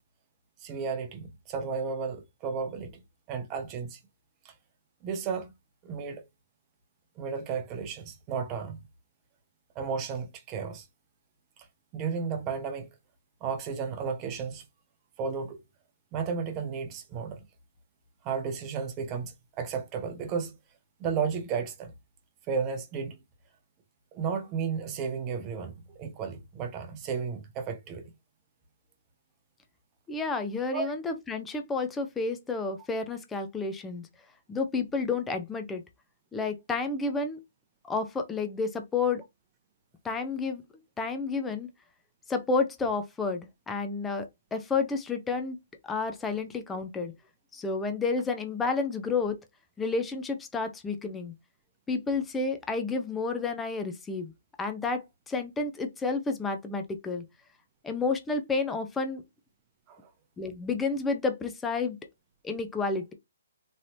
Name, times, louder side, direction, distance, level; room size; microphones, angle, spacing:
voice 1, 0.6-3.0 3.3-4.0 4.4-4.5 5.0-5.5 5.8-6.2 7.2-8.8 9.7-10.9 11.9-12.9 13.4-14.6 15.2-15.6 16.1-17.4 18.2-20.6 21.0-21.9 22.5-23.2 24.1-28.0 30.7-30.8 59.9-60.0, right 6 dB, 25° right, 0.7 m, -33 dB
voice 2, 30.1-34.1 34.5-35.8 36.3-37.4 37.9-39.2 40.0-40.6 41.0-41.7 42.3-45.6 45.8-47.1 47.5-49.4 49.8-51.3 51.9-54.3 54.6-57.2 57.8-59.2 60.4-62.0 62.4-63.1, left 4 dB, 10° left, 0.5 m, -30 dB
3.2 x 2.8 x 2.6 m
hypercardioid pair, 145°, 0 cm